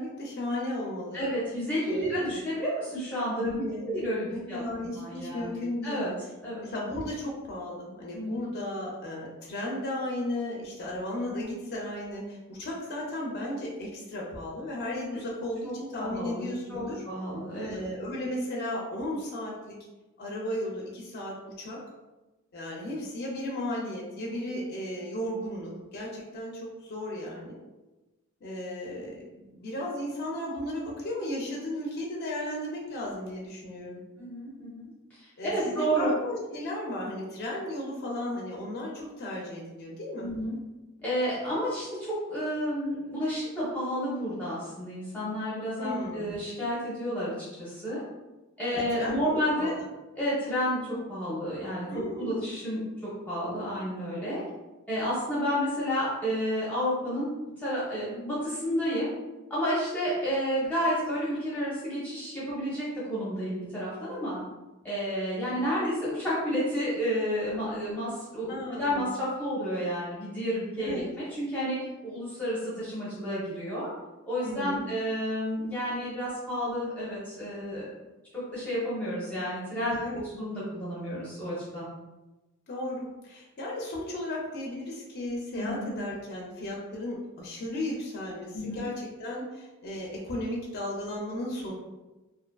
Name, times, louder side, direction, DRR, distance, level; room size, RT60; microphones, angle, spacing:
voice 1, 0.0-1.2 1.8-2.4 3.4-3.9 4.2-6.0 6.6-17.0 17.6-19.8 20.2-21.8 22.5-27.6 28.4-34.0 35.4-40.3 45.8-46.3 48.7-49.8 51.9-52.5 68.5-69.1 70.8-71.0 74.4-74.9 79.9-80.2 82.7-91.7, left 1 dB, 50° left, -3 dB, 0.5 m, -35 dB
voice 2, 1.1-4.6 5.0-6.1 6.4-6.6 8.1-8.4 15.6-17.8 34.2-34.9 35.4-36.1 40.2-40.5 41.0-48.0 48.6-49.7 50.2-54.4 54.9-57.3 57.6-59.1 59.5-64.4 64.8-73.9 74.3-77.8 78.3-81.9 85.5-85.9 88.5-88.9, equal, 5° left, -10 dB, 0.7 m, -31 dB
2.5 x 2.4 x 2.2 m, 1.1 s
head